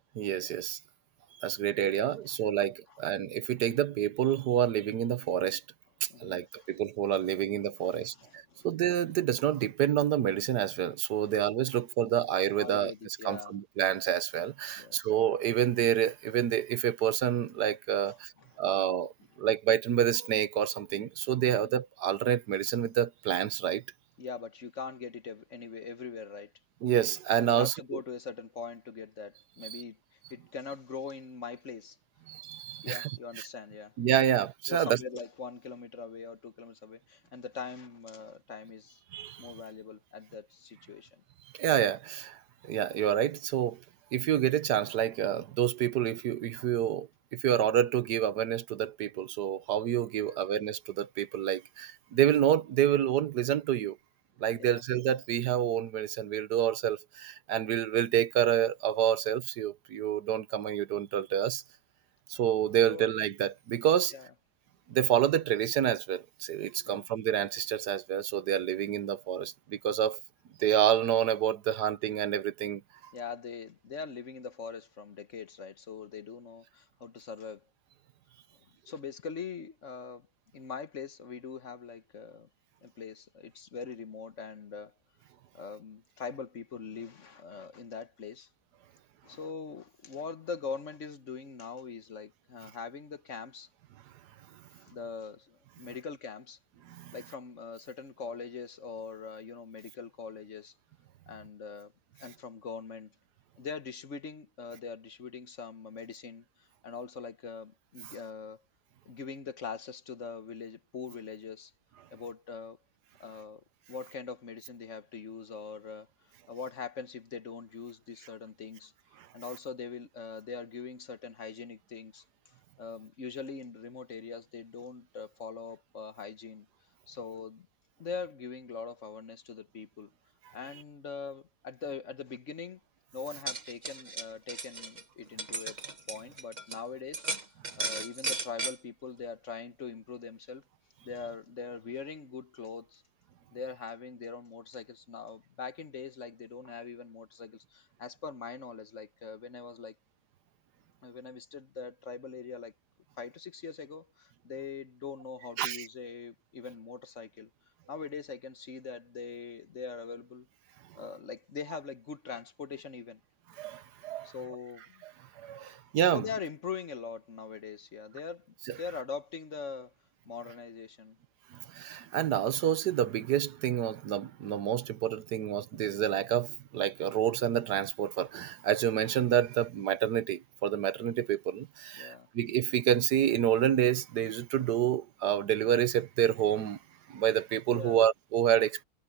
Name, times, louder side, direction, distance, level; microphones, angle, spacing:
voice 1, 0.1-0.8 1.4-5.6 6.0-12.9 13.2-18.3 18.6-19.1 19.4-23.8 26.8-28.0 29.7-29.8 32.3-33.1 34.0-35.0 39.1-39.5 41.6-43.8 44.1-54.0 54.4-61.6 62.3-64.1 64.9-70.2 70.6-72.8 96.9-97.1 155.6-155.9 163.6-164.3 165.4-166.2 168.7-168.8 171.5-186.8 187.1-188.8, right 10 dB, 90° right, 1.5 m, -28 dB
voice 2, 6.1-6.7 7.8-8.7 12.6-13.5 14.8-15.1 18.0-18.1 18.5-18.8 21.5-21.8 24.2-26.5 27.5-30.0 30.3-32.0 32.8-33.9 34.7-39.0 39.4-41.2 54.6-54.8 62.9-63.0 64.1-64.3 66.8-67.0 73.1-77.6 78.8-80.3 80.5-82.5 82.8-84.9 85.5-88.5 89.2-93.7 94.9-96.6 97.1-100.7 101.3-101.9 102.2-103.1 103.6-108.6 109.0-111.7 112.1-112.8 113.2-116.1 116.5-118.9 119.3-122.2 122.8-126.7 127.1-127.7 128.0-130.1 130.5-132.8 133.1-135.8 136.1-137.3 137.8-140.6 141.0-143.0 143.5-150.0 151.0-152.7 153.2-157.5 157.9-160.5 160.9-163.2 164.2-165.0 166.0-169.9 170.2-171.2 182.0-182.3 187.7-188.0, left 5 dB, 50° left, 1.4 m, -42 dB
sound 1, 133.4-136.8 137.1-138.8, right 2 dB, 30° right, 1.4 m, -36 dB
omnidirectional pair, 1.7 m